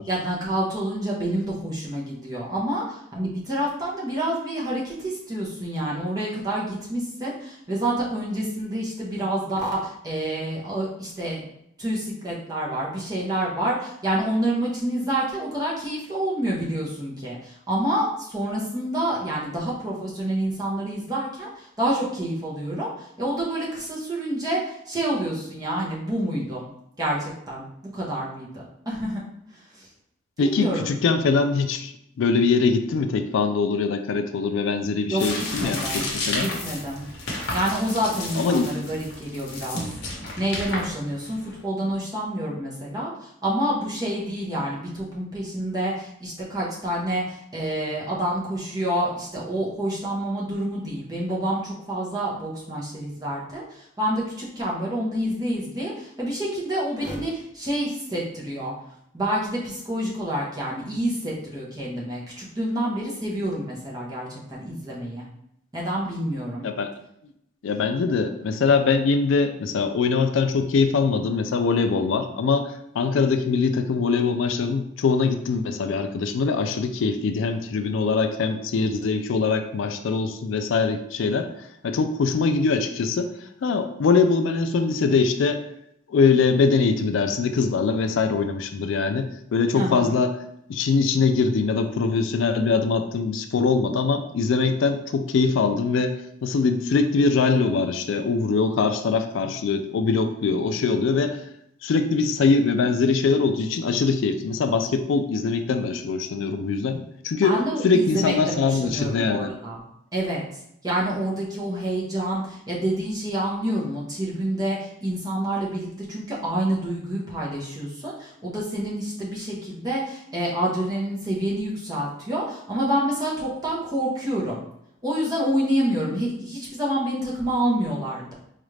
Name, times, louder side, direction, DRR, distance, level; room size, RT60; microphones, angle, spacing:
voice 1, 0.1-11.4 11.8-26.6 27.0-27.6 27.9-29.2 29.5-29.9 30.4-30.9 35.1-36.1 36.4-37.1 37.5-39.8 40.4-58.7 59.1-65.3 65.7-66.6 89.7-90.1 107.4-109.8 110.1-110.4 110.8-124.6 125.0-128.3, right 1 dB, 20° right, -5 dB, 0.9 m, -28 dB
voice 2, 30.4-31.9 32.2-36.5 38.4-38.7 66.6-66.9 67.6-83.3 83.6-85.6 86.1-90.3 90.7-96.1 96.4-101.4 101.8-107.6 107.8-109.5, left 4 dB, 75° left, 8 dB, 0.3 m, -22 dB
sound 1, 35.2-41.6, left 2 dB, 55° left, 0.8 m, -32 dB
4.0 x 2.4 x 3.2 m, 0.75 s
head